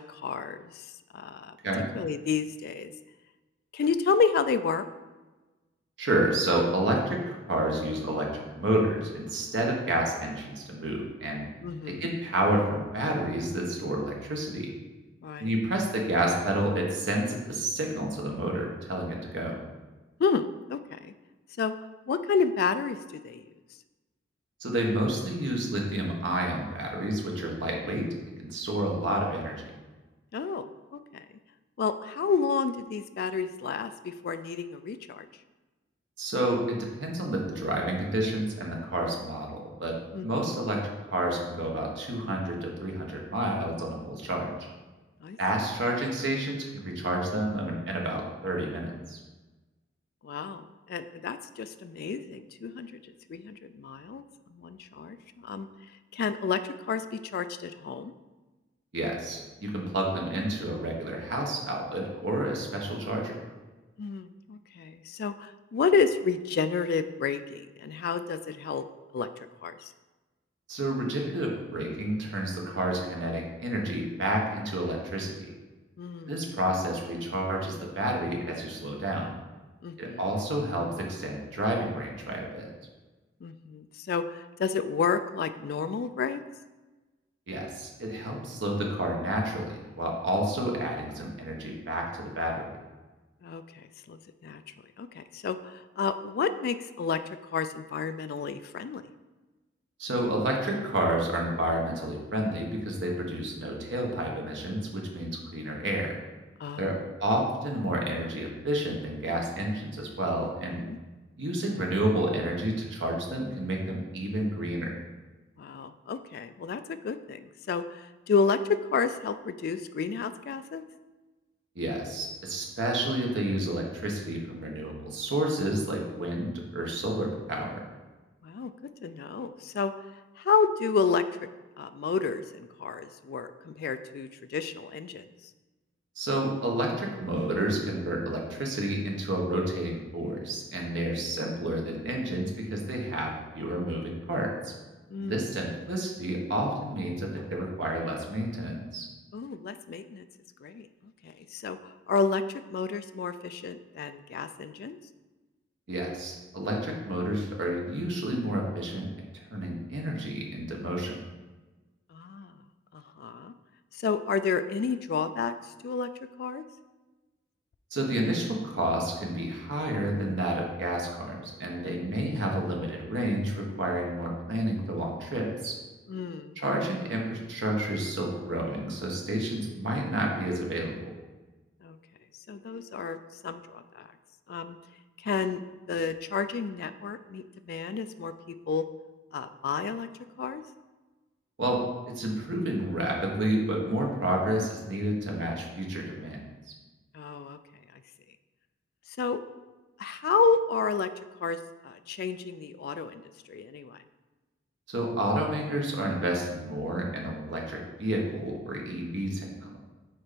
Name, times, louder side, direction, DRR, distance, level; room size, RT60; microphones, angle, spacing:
voice 1, 0.1-0.8 1.1-1.5 1.9-2.9 3.7-4.8 11.6-12.1 15.2-15.6 20.2-21.1 21.6-21.7 22.1-23.4 27.9-28.1 30.3-31.3 31.8-35.3 40.1-40.3 45.2-45.4 50.2-54.2 54.5-55.7 56.1-56.6 56.9-58.1 64.0-68.8 69.1-69.3 69.6-69.9 76.0-76.3 79.8-80.3 83.4-86.4 88.5-88.6 93.4-94.6 95.0-97.2 97.5-99.0 106.6-107.0 110.4-111.0 115.6-120.9 128.4-128.7 129.0-129.9 130.4-131.2 131.8-135.3 141.0-141.4 145.1-145.4 149.3-150.3 150.6-150.9 151.2-152.4 152.7-155.0 162.1-162.5 162.9-163.5 164.0-165.5 165.8-166.1 166.4-166.6 171.8-172.0 176.1-176.6 181.8-182.0 182.5-183.2 183.4-184.1 184.5-184.8 185.2-185.6 185.9-188.8 189.3-190.1 190.4-190.6 194.5-194.7 197.1-197.6 197.9-198.0 199.2-199.4 200.0-201.1 201.4-201.6 201.8-203.2 203.5-204.0, left 5 dB, 55° left, 13 dB, 0.3 m, -30 dB
voice 2, 6.0-11.5 11.8-14.7 15.4-19.6 24.6-28.1 28.4-29.6 36.2-40.0 40.2-44.7 45.4-49.2 58.9-63.4 70.7-75.3 76.3-79.3 80.0-82.7 87.5-92.6 100.0-106.1 106.8-110.8 111.4-114.9 121.7-127.8 136.2-144.7 145.2-149.0 155.9-159.1 159.5-161.1 167.9-175.7 176.6-181.1 191.6-191.8 192.1-196.4 204.9-209.8, right 1 dB, 90° right, 1 dB, 1.1 m, -30 dB
4.4 x 4.2 x 5.0 m, 1.2 s
head